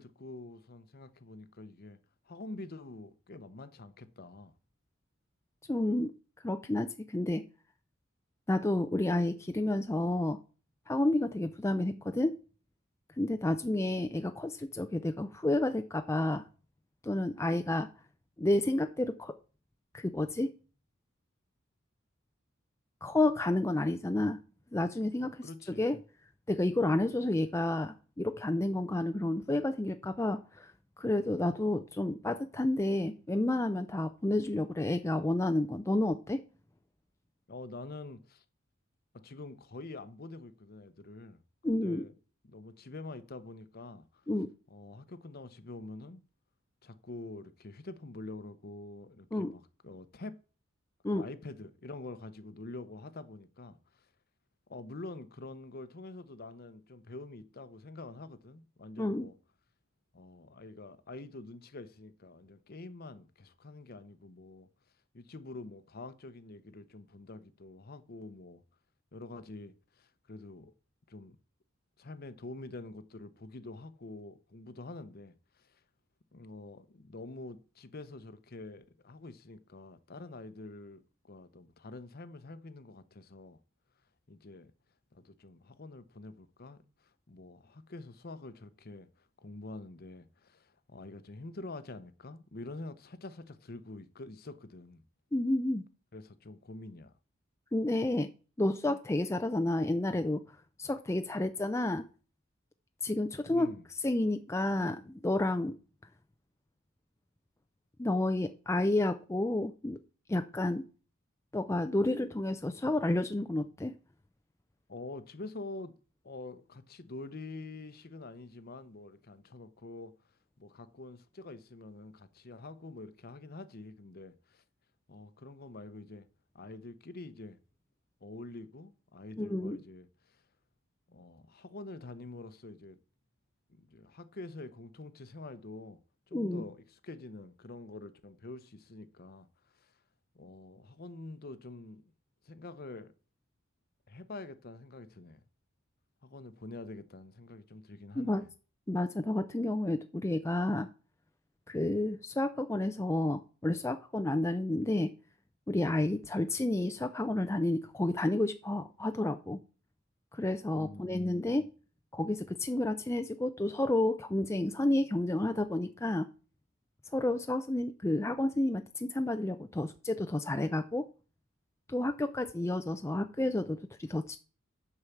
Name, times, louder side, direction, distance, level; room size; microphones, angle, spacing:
voice 1, 0.0-2.0 2.2-4.5 25.2-25.8 37.5-38.4 39.1-41.4 41.7-42.1 42.4-44.3 44.7-46.2 46.8-50.4 51.1-54.1 54.7-59.3 60.1-64.7 65.1-68.6 69.1-70.7 71.1-71.4 72.0-75.8 76.3-83.6 84.3-84.7 85.1-95.0 96.1-97.1 103.4-103.8 114.9-116.0 116.2-120.1 120.6-124.6 125.1-126.3 126.5-127.6 128.2-130.4 131.1-133.0 133.7-136.0 136.3-139.5 139.7-140.0 140.3-142.1 142.4-143.1 144.1-145.4 146.2-148.5 160.8-161.7, left 2 dB, 50° left, 0.8 m, -46 dB
voice 2, 5.7-6.1 6.4-7.4 8.5-10.4 10.9-12.4 13.2-16.4 17.0-17.9 18.4-19.4 19.9-20.5 23.0-24.4 24.7-25.4 25.8-26.0 26.5-30.7 31.0-36.4 41.6-42.1 44.3-44.5 49.3-49.5 51.0-51.3 59.0-59.3 95.3-95.8 97.7-98.3 98.6-100.4 100.8-102.1 103.0-103.7 104.0-105.7 108.0-110.0 110.3-110.8 111.5-114.0 129.4-129.8 136.3-136.6 148.2-148.5 148.9-150.9 151.7-155.1 155.7-159.6 160.3-161.7 162.1-166.3 167.1-171.1 171.9-174.4, left 1 dB, 15° left, 0.4 m, -30 dB
9.9 x 4.8 x 7.1 m
head